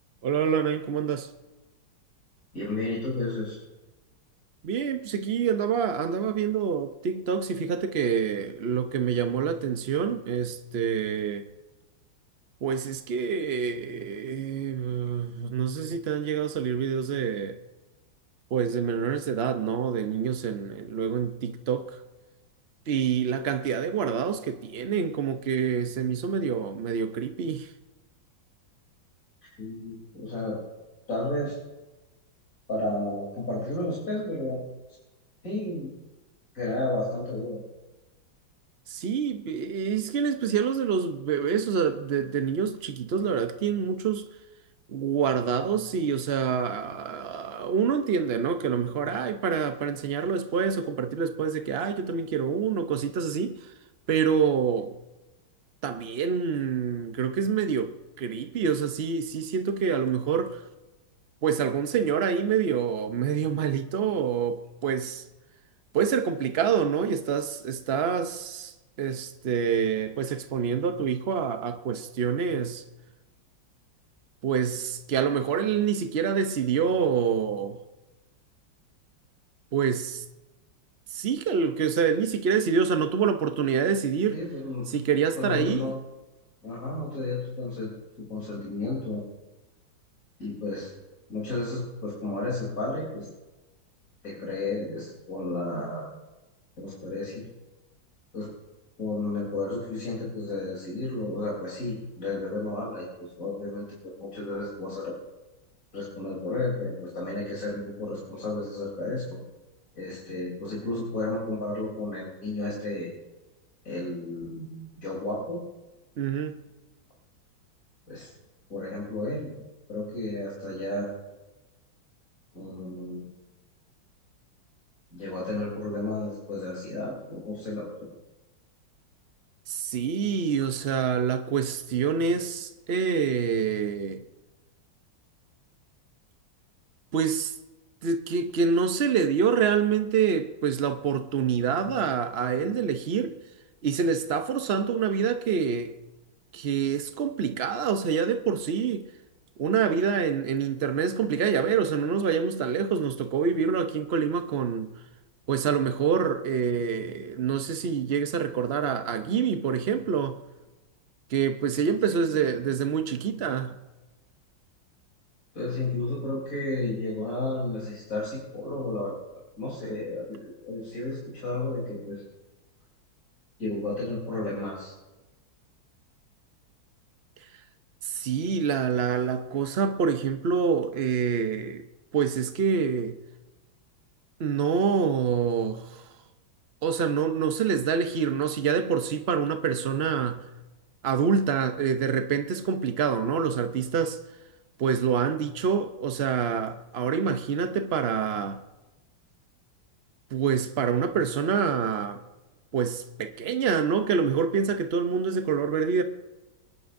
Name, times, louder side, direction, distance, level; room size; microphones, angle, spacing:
voice 1, 0.2-1.3 4.6-11.5 12.6-17.6 18.5-22.0 22.9-27.7 38.9-44.3 44.9-53.6 54.1-54.9 55.8-60.6 61.4-65.2 65.9-68.7 69.0-72.8 74.4-77.8 79.7-80.2 81.1-84.4 84.9-85.9 116.2-116.6 129.7-134.2 137.1-137.5 138.0-143.3 143.8-145.9 146.5-149.1 149.6-154.9 155.5-160.4 161.3-163.7 178.0-181.8 182.1-183.2 184.4-186.0 186.8-190.4 191.0-194.2 194.8-198.6 200.3-202.2 202.7-206.0, right 7 dB, 85° right, 0.5 m, -26 dB
voice 2, 2.5-3.6 29.6-30.6 31.1-31.6 32.7-34.6 35.4-35.9 36.5-37.6 84.3-84.9 85.4-86.0 86.6-87.9 88.2-89.2 90.4-90.9 91.3-93.3 94.2-96.1 96.8-97.5 98.3-98.5 99.0-105.1 105.9-109.4 110.0-113.1 113.8-115.6 118.1-118.3 118.7-119.6 119.9-121.1 122.5-123.2 125.1-128.1 162.4-162.6 165.5-169.2 169.6-172.2 173.6-174.9, left 2 dB, 40° left, 3.7 m, -32 dB
26.0 x 11.0 x 2.6 m
omnidirectional pair, 2.2 m